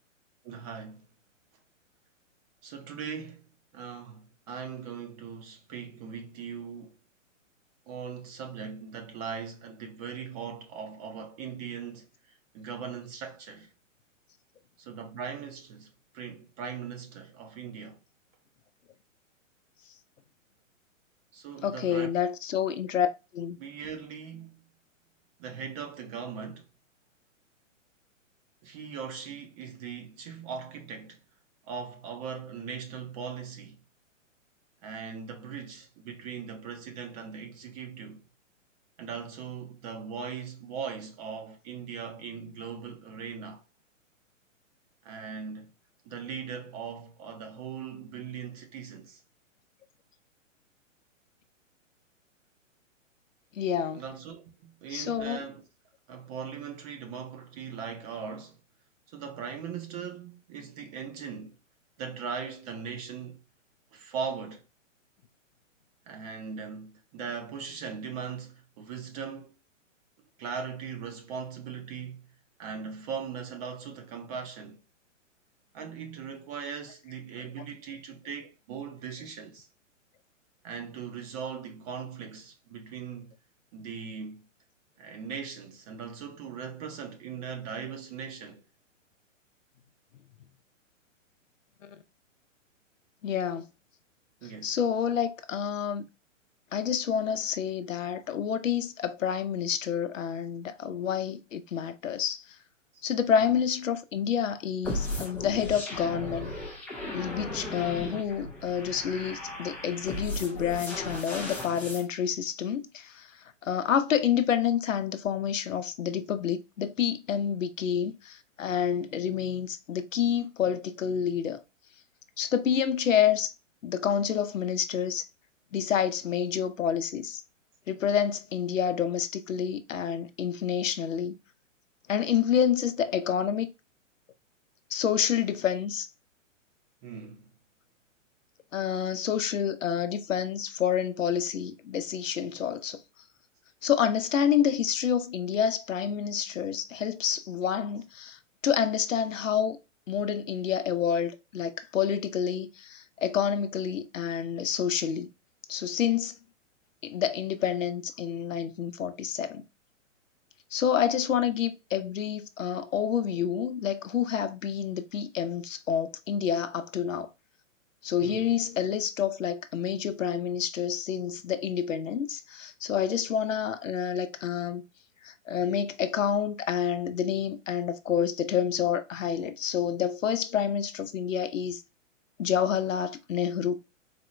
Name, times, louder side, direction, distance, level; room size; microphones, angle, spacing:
voice 1, 0.4-1.0 2.6-3.5 3.7-6.9 7.9-12.1 12.5-13.7 14.8-18.0 21.3-22.1 23.6-24.6 25.4-26.7 28.6-31.2 31.7-33.8 34.8-38.2 39.0-43.6 45.0-45.7 46.0-49.2 53.9-55.6 56.1-58.6 59.1-61.6 62.0-63.4 63.9-64.6 66.1-69.5 70.4-72.2 72.6-74.8 75.7-79.7 80.6-83.3 83.7-84.5 85.0-88.6 94.4-94.8 102.9-103.1 103.4-103.5 137.0-137.5 168.2-168.5, right 6 dB, 30° right, 0.8 m, -39 dB
voice 2, 21.6-23.1 23.3-23.6 53.5-54.0 54.9-55.4 91.8-92.0 93.2-93.6 94.6-96.0 96.7-102.4 103.0-106.5 107.1-113.3 113.6-121.6 122.4-123.5 123.8-125.2 125.7-127.4 127.9-131.3 132.1-133.7 134.9-136.1 138.7-143.0 143.8-149.8 150.1-155.3 155.7-156.3 157.0-159.6 160.7-167.3 168.0-174.8 175.2-181.8 182.4-183.7, left 8 dB, 70° left, 0.7 m, -28 dB
sound 1, 104.8-112.0, left 1 dB, 5° left, 0.4 m, -36 dB
4.2 x 2.4 x 3.1 m
hypercardioid pair, 125°, 39 cm